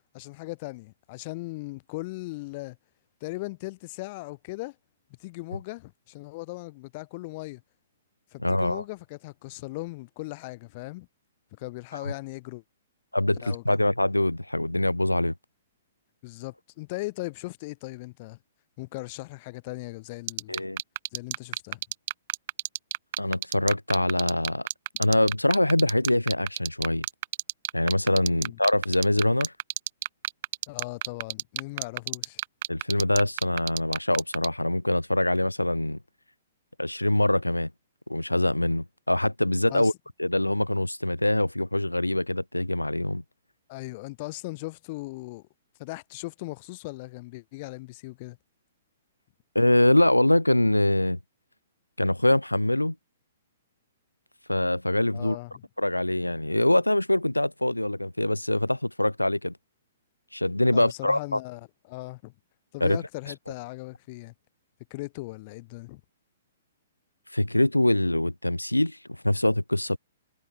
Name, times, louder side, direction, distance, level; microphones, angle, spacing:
voice 1, 0.1-2.8 3.2-4.8 5.2-7.6 8.3-11.1 11.6-12.6 13.4-13.8 16.2-18.4 18.8-20.6 21.1-21.8 28.4-28.6 30.7-32.4 39.7-39.9 43.7-45.4 45.8-48.4 55.1-55.6 60.7-61.6 61.9-62.3 62.7-64.3 64.9-66.0, left 23 dB, 35° left, 4.1 m, -38 dB
voice 2, 8.4-8.8 12.0-12.1 13.1-15.3 20.5-20.8 23.2-24.7 25.0-27.1 27.7-29.5 32.7-36.0 36.8-37.7 38.1-39.9 40.2-43.2 49.5-51.2 52.0-52.9 54.5-55.4 55.8-59.5 60.3-61.4 62.8-63.0 67.3-69.0 69.2-70.0, left 1 dB, 85° left, 2.2 m, -24 dB
sound 1, 20.3-34.5, right 15 dB, 40° right, 2.7 m, -29 dB
figure-of-eight pair, 115°, 0 cm